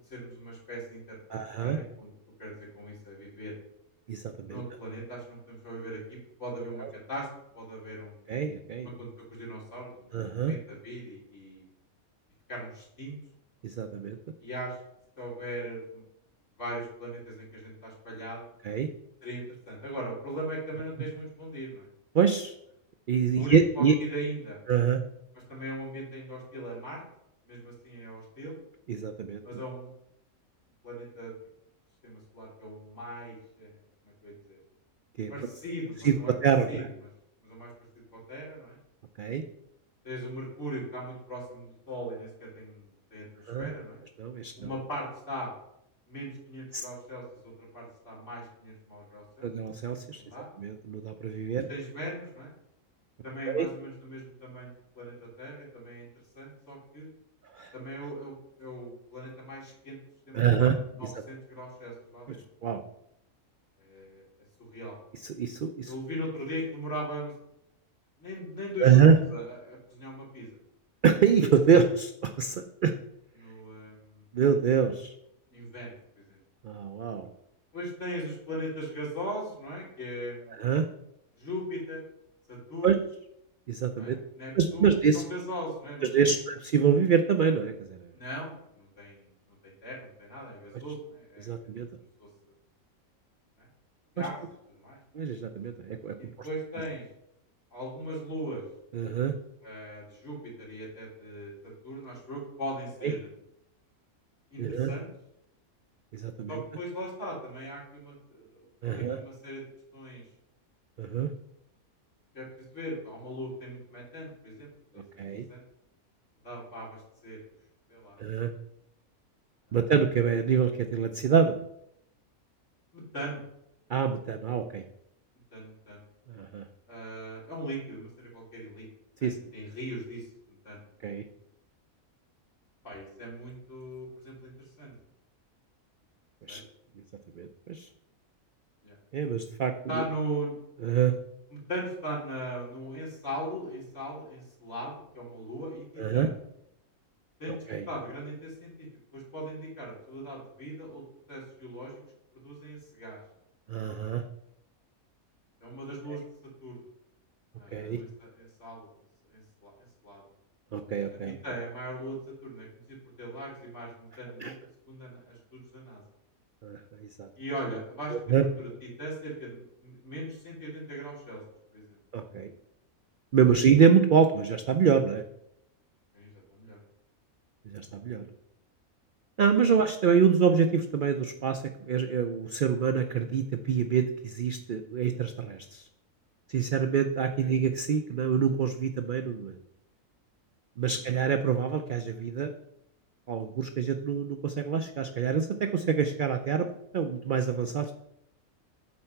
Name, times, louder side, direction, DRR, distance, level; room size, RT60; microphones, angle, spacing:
voice 1, 0.0-2.1 2.4-3.6 4.5-7.3 7.5-8.3 8.8-11.6 12.5-13.2 14.4-14.8 15.2-16.0 16.6-18.5 19.2-21.9 23.3-24.6 25.5-27.0 27.4-28.6 29.4-29.9 30.8-31.3 32.0-33.7 34.0-34.6 35.3-36.3 36.7-36.8 37.4-37.7 38.1-38.8 40.0-43.3 43.6-44.0 44.6-45.5 46.1-49.5 50.1-50.5 51.7-52.5 53.2-56.1 56.4-57.1 57.7-60.0 60.3-62.4 63.8-64.2 64.6-65.0 65.8-67.3 68.2-70.6 73.4-74.2 75.5-76.4 77.7-80.6 81.4-82.0 82.5-82.9 84.0-86.4 88.1-91.5 92.2-92.3 93.6-93.7 94.1-94.4 94.7-95.0 96.2-97.0 97.7-98.6 99.6-101.5 101.8-103.3 104.5-105.1 106.5-108.7 108.9-109.7 109.9-110.2 112.3-114.7 114.9-115.6 116.4-117.4 117.9-118.2 119.7-119.9 122.9-123.4 125.5-126.0 126.9-128.9 129.2-130.8 132.8-134.5 134.8-135.0 136.5-136.6 138.8-139.0 139.9-140.6 141.5-146.3 147.4-147.6 147.9-148.9 149.1-152.0 152.3-153.2 155.6-156.2 156.6-156.8 157.5-158.9 159.3-159.7 160.0-160.2 161.3-164.5 164.9-166.0 167.4-168.7 169.0-171.4 171.7-172.0 176.1-176.8 187.4-187.6 190.8-191.0, right 1 dB, 55° left, -6 dB, 3.7 m, -39 dB
voice 2, 1.3-1.8 4.1-4.6 6.8-6.9 8.3-8.9 10.1-10.6 13.6-14.2 18.6-18.9 22.1-22.5 23.1-24.0 24.7-25.0 28.9-29.6 35.2-35.3 36.0-36.1 36.4-36.9 39.2-39.4 43.5-43.7 44.2-44.7 46.7-46.8 49.4-50.2 50.6-51.7 53.5-53.7 57.6-57.7 60.3-60.8 61.0-61.1 62.3-62.4 62.6-62.8 65.1-65.9 68.8-69.2 71.0-72.9 74.3-75.1 76.6-77.3 80.6-80.9 82.8-82.9 83.7-84.2 84.5-85.2 86.0-88.0 90.7-90.8 91.4-91.9 94.2-94.3 95.1-96.1 98.9-99.3 103.0-103.1 104.6-104.9 106.1-106.6 108.8-109.2 111.0-111.3 115.2-115.5 118.2-118.5 119.7-121.5 123.9-124.8 126.3-126.6 129.2-129.4 131.0-131.2 136.5-136.6 137.4-137.9 139.1-140.0 140.8-141.1 146.0-146.3 147.7-147.9 153.7-154.2 157.7-158.0 160.7-161.3 164.4-164.5 166.6-167.3 168.1-168.4 172.1-172.5 173.3-175.2 177.7-178.2 179.4-185.9 186.5-189.6 190.8-192.5 193.3-196.7 196.9-197.9, right 7 dB, 75° right, 7 dB, 0.4 m, -26 dB
8.5 x 4.4 x 5.7 m, 0.78 s
omnidirectional pair, 1.5 m